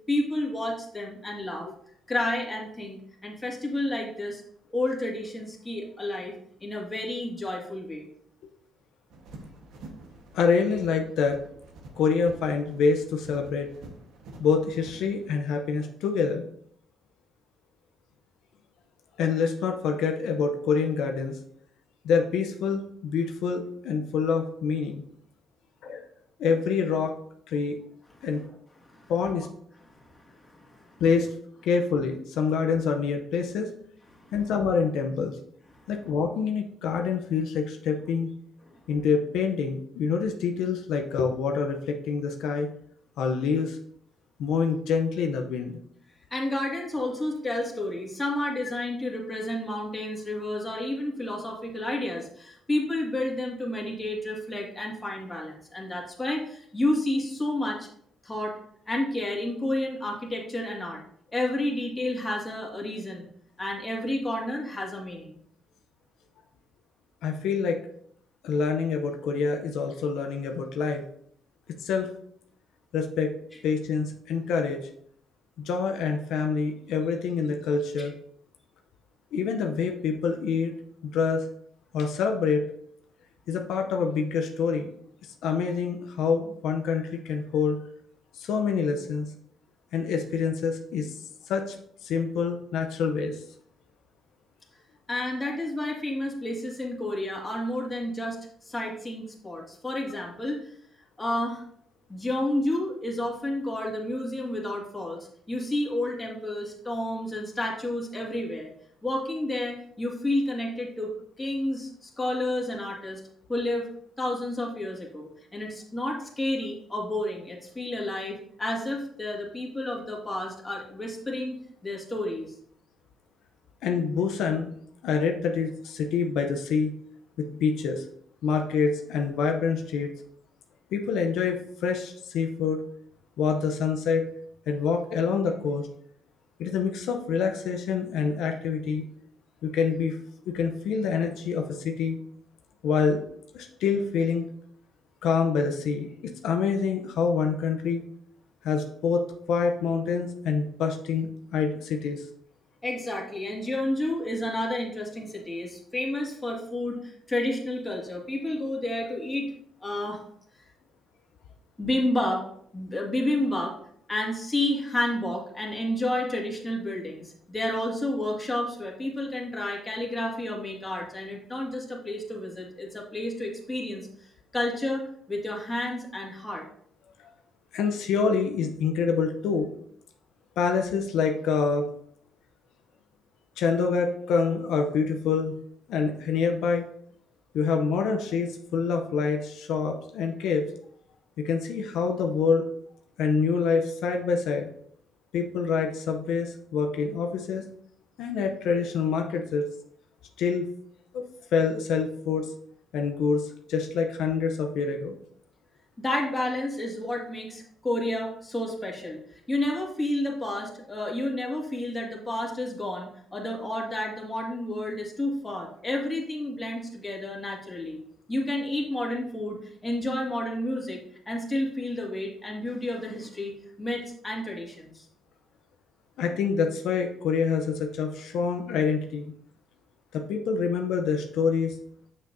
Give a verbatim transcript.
People watch them and laugh, cry and think, and festival like this, old traditions keep alive in a very joyful way. I really like that Korea finds ways to celebrate both history and happiness together. And let's not forget about Korean gardens. They're peaceful, beautiful, and full of meaning. Every rock, tree, and pond is placed carefully. Some gardens are near places, and some are in temples. Like walking in a garden feels like stepping into a painting. You notice details like uh, water reflecting the sky or leaves moving gently in the wind. And gardens also tell stories. Some are designed to represent mountains, rivers, or even philosophical ideas. People build them to meditate, reflect, and find balance. And that's why you see so much thought and care in Korean architecture and art. Every detail has a a reason, and every corner has a meaning. I feel like learning about Korea is also learning about life itself, respect, patience, and courage, joy and family, everything in the culture, even the way people eat, dress, or celebrate is a part of a bigger story. It's amazing how one country can hold so many lessons and experiences in such simple, natural ways. And that is why famous places in Korea are more than just sightseeing spots. For example, uh, Gyeongju is often called the museum without falls. You see old temples, tombs, and statues everywhere. Walking there, you feel connected to kings, scholars, and artists who lived thousands of years ago. And it's not scary or boring, it's feel alive as if the, the people of the past are whispering their stories. And Busan, I read that it's a city by the sea with beaches, markets, and vibrant streets. People enjoy fresh seafood, watch the sunset, and walk along the coast. It is a mix of relaxation and activity. You can be you can feel the energy of a city while still feeling calm by the sea. It's amazing how one country has both quiet mountains and bustling eyed cities. Exactly, and Jeonju is another interesting city. It's famous for food, traditional culture. People go there to eat uh, bimbap, bibimbap, and see hanbok and enjoy traditional buildings. There are also workshops where people can try calligraphy or make arts, and it's not just a place to visit; it's a place to experience culture with your hands and heart. And Seoul is incredible too. Palaces like uh, Chandogakkang are beautiful, and nearby you have modern streets full of lights, shops, and caves. You can see how the world and new life side by side. People ride subways, work in offices, and at traditional markets still fell, sell foods and goods just like hundreds of years ago. That balance is what makes Korea so special. You never feel the past, uh, you never feel that the past is gone or, the, or that the modern world is too far. Everything blends together naturally. You can eat modern food, enjoy modern music, and still feel the weight and beauty of the history, myths, and traditions. I think that's why Korea has a- such a strong identity. The people remember their stories,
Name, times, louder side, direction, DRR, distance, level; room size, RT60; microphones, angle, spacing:
voice 1, 0.1-1.7 2.1-4.4 4.7-6.3 6.6-8.1 28.2-28.3 28.9-29.1 30.0-31.0 34.1-34.3 46.3-57.9 58.2-58.5 58.9-61.0 61.3-63.2 63.6-65.4 78.0-78.1 95.1-98.4 98.6-100.7 101.2-101.6 102.1-105.2 105.5-108.7 109.0-111.1 111.4-113.2 113.5-113.9 114.2-121.6 121.8-122.5 152.8-159.5 159.8-160.2 161.8-162.4 162.7-163.7 164.1-174.1 174.5-175.0 175.3-176.6 206.0-209.2 209.5-218.0 218.3-219.6 219.8-221.0 221.3-223.5 223.8-225.1, left 1 dB, 20° left, -1 dB, 2.1 m, -30 dB
sound 1, 9.1-15.3, right 2 dB, 85° right, 1.2 m, -48 dB
voice 2, 10.3-11.4 12.0-13.7 14.4-16.4 19.2-21.4 22.0-25.0 25.8-26.0 26.4-27.1 27.5-27.8 28.2-28.4 29.1-29.5 31.0-31.3 31.6-33.7 34.3-35.4 35.9-38.3 38.9-42.7 43.2-43.8 44.4-45.8 67.2-67.9 68.4-71.0 71.8-72.1 72.9-73.3 73.6-74.8 75.6-78.2 79.3-80.7 81.0-81.5 81.9-82.6 83.5-84.9 85.2-87.8 88.3-89.3 89.9-91.2 91.5-91.8 92.0-93.4 123.8-124.7 125.0-126.9 127.4-128.0 128.4-130.1 130.9-132.8 133.4-134.3 134.7-135.9 136.6-139.0 139.6-140.2 140.5-142.2 142.8-143.3 143.5-144.5 145.2-148.0 148.6-152.3 177.2-177.3 177.7-179.7 180.6-181.9 183.6-185.5 185.9-186.8 187.5-190.7 191.4-192.7 193.2-194.7 195.3-197.7 198.2-199.7 200.4-200.7 201.1-202.5 202.9-205.2 226.2-229.3 230.1-231.7, left 5 dB, 85° left, 4 dB, 0.6 m, -26 dB
7.5 x 6.4 x 2.6 m, 0.65 s
cardioid pair, 90°, 0 cm